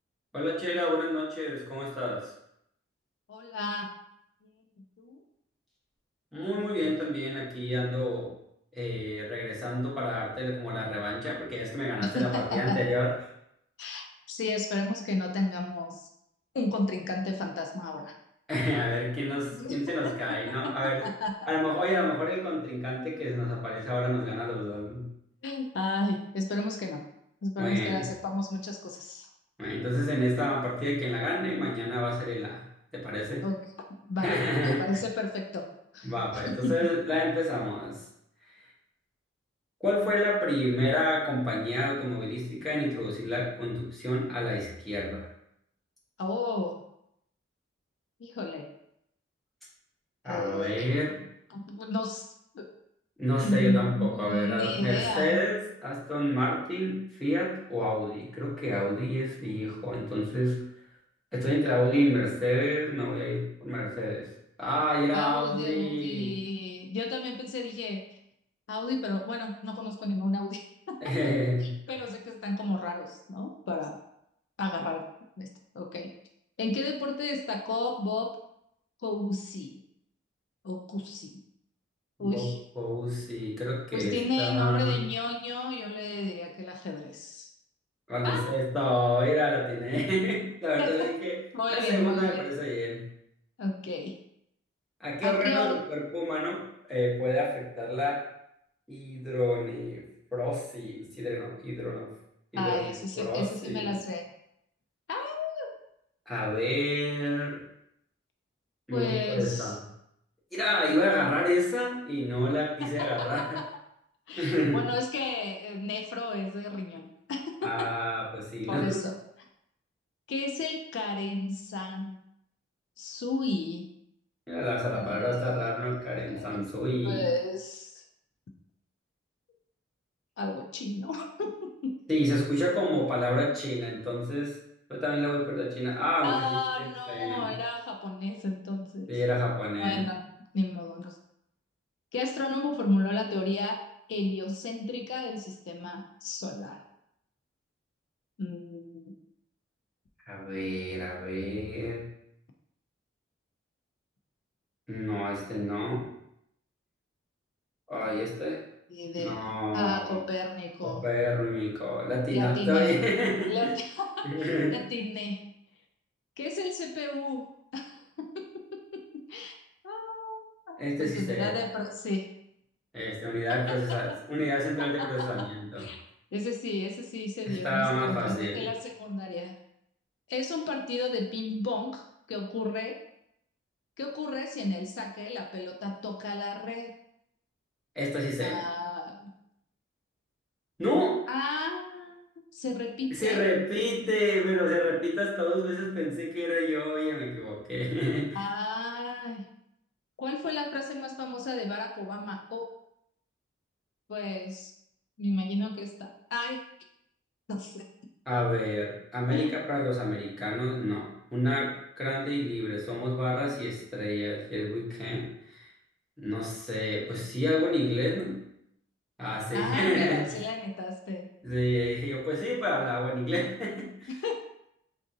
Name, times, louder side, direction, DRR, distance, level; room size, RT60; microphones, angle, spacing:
voice 1, 0.3-2.3 6.3-8.3 8.7-13.1 18.5-21.1 21.5-25.1 27.6-28.1 29.6-32.7 32.9-33.4 34.2-34.8 36.0-38.0 39.8-45.3 50.2-51.2 53.2-60.7 61.3-64.3 64.6-66.3 71.0-71.8 82.2-82.5 82.8-85.1 88.1-91.3 91.7-93.1 95.0-96.6 96.9-98.2 98.9-100.0 100.3-102.1 102.5-103.9 106.3-107.6 108.9-109.7 110.5-113.6 114.3-114.9 117.6-119.0 124.5-127.2 132.1-134.5 134.9-137.5 139.1-140.0 150.3-152.1 154.9-156.1 157.9-158.6 159.2-160.2 160.8-163.7 164.2-164.8 170.8-171.5 172.9-175.8 177.5-178.6 188.0-188.6 190.8-191.3 193.1-198.5 208.3-215.7 216.2-218.4 219.2-220.3 221.4-224.1, left 1 dB, ahead, -8 dB, 0.8 m, -29 dB
voice 2, 3.3-3.9 5.0-5.2 12.0-12.8 13.8-16.1 16.5-18.1 19.6-19.8 20.0-20.7 21.0-21.3 25.4-27.0 27.4-29.3 33.4-33.6 33.9-36.9 46.2-46.8 48.2-48.7 50.3-50.9 51.5-52.3 52.5-52.7 53.4-55.4 65.1-68.1 68.7-71.1 71.9-74.0 74.6-75.0 75.4-75.5 75.7-76.1 76.6-78.4 79.0-79.7 80.6-81.3 82.2-82.6 83.9-87.5 88.2-88.5 90.8-91.1 91.5-92.4 93.6-94.1 95.2-95.8 102.5-104.3 105.1-105.7 108.9-109.8 112.8-113.3 113.5-113.6 114.3-117.9 118.7-119.1 120.3-122.2 123.0-123.9 124.9-125.6 126.1-126.7 127.0-128.0 130.4-131.5 131.8-132.0 136.2-139.1 139.8-140.3 140.5-141.2 142.1-143.8 144.1-146.8 148.4-149.1 158.9-161.0 162.3-163.0 163.5-165.5 166.4-168.5 169.3-169.5 169.8-172.3 173.5-174.0 175.0-175.3 175.8-176.0 176.3-179.5 180.3-182.0 182.3-183.0 184.0-186.9 188.4-189.3 191.3-192.1 192.5-193.5 198.3-199.4 200.2-202.7 204.1-204.7 205.2-206.6 207.5-207.8 209.3-209.6 219.5-221.3 224.2-224.3, left 3 dB, 60° left, 4 dB, 0.3 m, -33 dB
3.7 x 2.4 x 2.6 m, 0.75 s
head